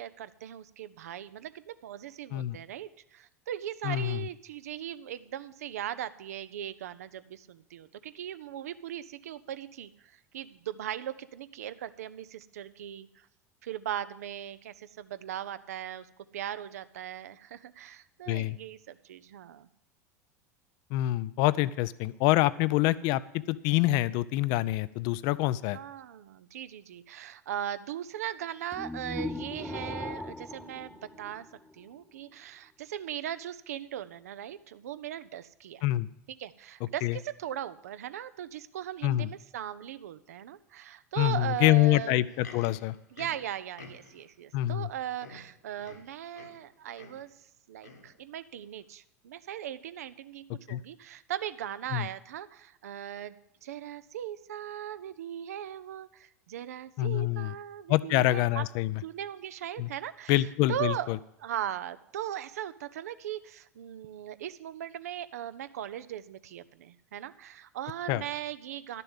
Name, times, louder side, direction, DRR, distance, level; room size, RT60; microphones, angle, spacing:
voice 1, 0.0-13.3 13.6-16.1 16.3-19.7 25.7-31.4 31.7-35.8 36.4-42.2 43.1-47.3 47.7-58.6 59.0-61.1 61.4-69.0, right 11 dB, 70° right, 14 dB, 0.6 m, -39 dB
voice 2, 3.8-4.2 18.3-18.6 20.9-25.8 35.8-36.1 37.0-37.2 39.0-39.3 41.2-43.0 44.5-44.9 50.7-50.8 51.9-52.1 57.0-57.5 57.9-59.0 59.8-59.9 60.3-61.2 68.1-68.2, left 16 dB, 50° left, 17 dB, 0.5 m, -26 dB
sound 1, 28.7-31.9, left 2 dB, 5° left, 0.9 m, -39 dB
Livestock farm animals working animals, 42.2-44.3 44.9-45.0 45.2-46.7 47.0-47.3 47.8-48.2 48.8-48.9, left 4 dB, 75° left, 1.8 m, -50 dB
11.0 x 6.9 x 8.0 m, 0.81 s
figure-of-eight pair, 80°, 9 cm